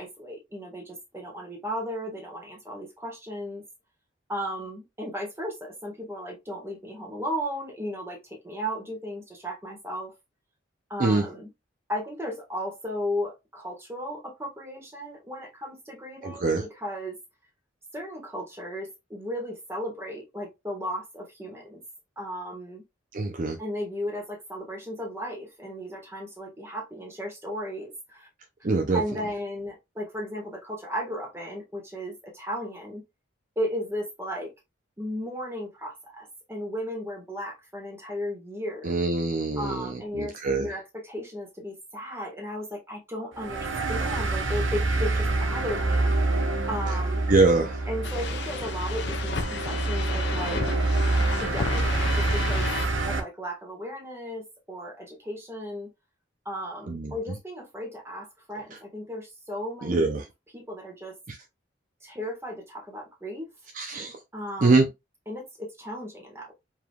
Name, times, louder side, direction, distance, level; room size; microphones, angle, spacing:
voice 1, 0.0-3.6 4.3-10.1 10.9-11.5 11.9-17.2 17.9-21.8 22.2-22.8 23.6-28.3 28.6-28.7 28.9-33.0 33.5-34.5 35.0-38.9 39.6-46.1 46.7-47.2 47.9-50.6 51.3-52.7 53.1-55.9 56.4-60.0 60.5-61.1 62.0-63.5 64.3-64.9 65.3-66.5, equal, 15° right, 1.5 m, -35 dB
voice 2, 16.2-16.6 23.1-23.6 28.6-29.0 38.8-40.7 47.3-47.8 56.9-57.1 59.8-60.2 61.3-61.4 63.7-64.2 64.6-64.9, right 3 dB, 45° right, 0.5 m, -24 dB
sound 1, 43.3-53.2, right 2 dB, 75° right, 0.9 m, -26 dB
sound 2, 48.0-52.8, left 4 dB, 60° left, 0.7 m, -33 dB
4.9 x 3.6 x 2.3 m
head